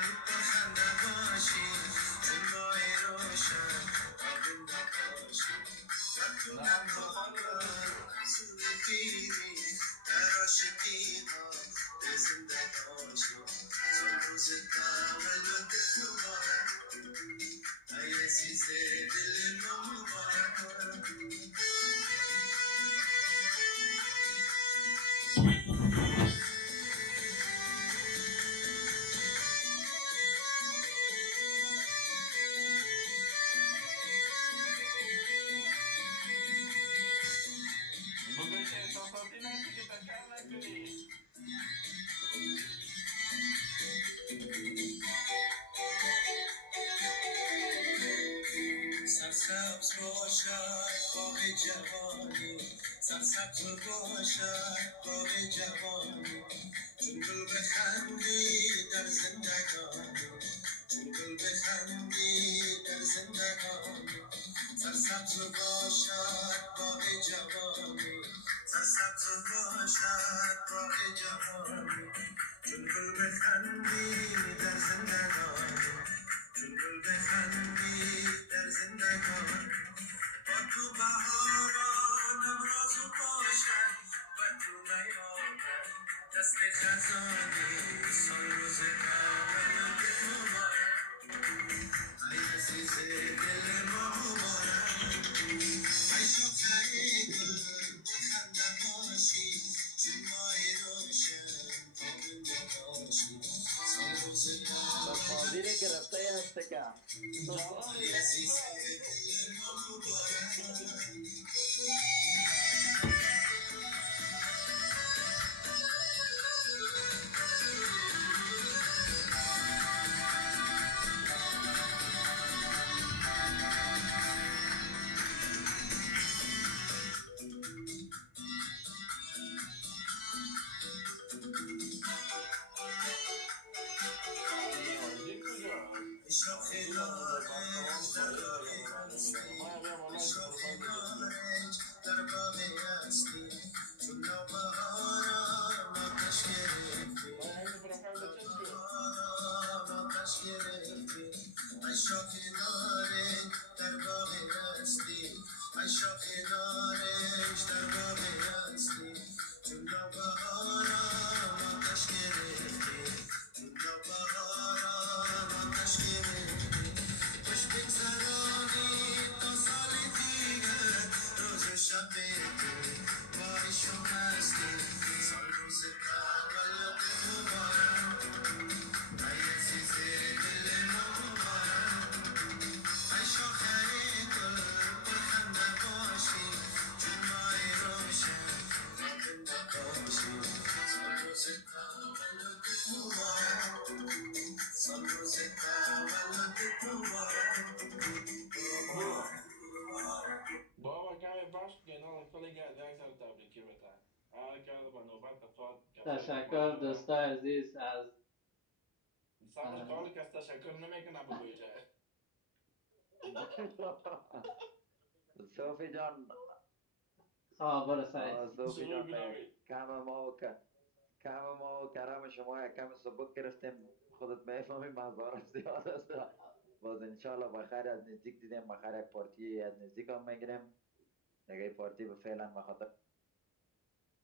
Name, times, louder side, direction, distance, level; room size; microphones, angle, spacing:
voice 1, 0.0-40.2 40.5-106.5 107.2-147.7 148.1-200.6, left 4 dB, 60° left, 0.6 m, -35 dB
voice 2, 6.5-8.1 38.2-41.1 97.3-97.6 97.9-98.0 105.2-105.3 107.3-109.1 109.6-109.7 110.0-110.1 134.5-136.0 136.5-141.3 147.4-148.8 151.7-152.0 198.9-199.3 200.8-204.0 204.3-207.0 209.4-211.8 213.2-213.6 216.3-216.5 218.6-219.5 221.8-222.2 223.8-223.9 224.5-224.7 228.8-228.9, right 2 dB, 85° right, 0.9 m, -46 dB
voice 3, 105.0-106.9 107.5-107.8 213.3-214.4 215.6-216.2 218.1-219.3 219.7-220.5 221.2-223.9 224.2-226.3 226.8-230.7 231.5-232.8, right 5 dB, 25° right, 0.5 m, -43 dB
sound 1, 119.1-126.8, right 3 dB, 65° right, 1.2 m, -50 dB
voice 4, 206.0-208.0 209.6-210.0 217.6-218.4 226.4-226.5, left 3 dB, 20° left, 0.9 m, -36 dB
3.0 x 2.6 x 2.3 m
cardioid pair, 50°, 38 cm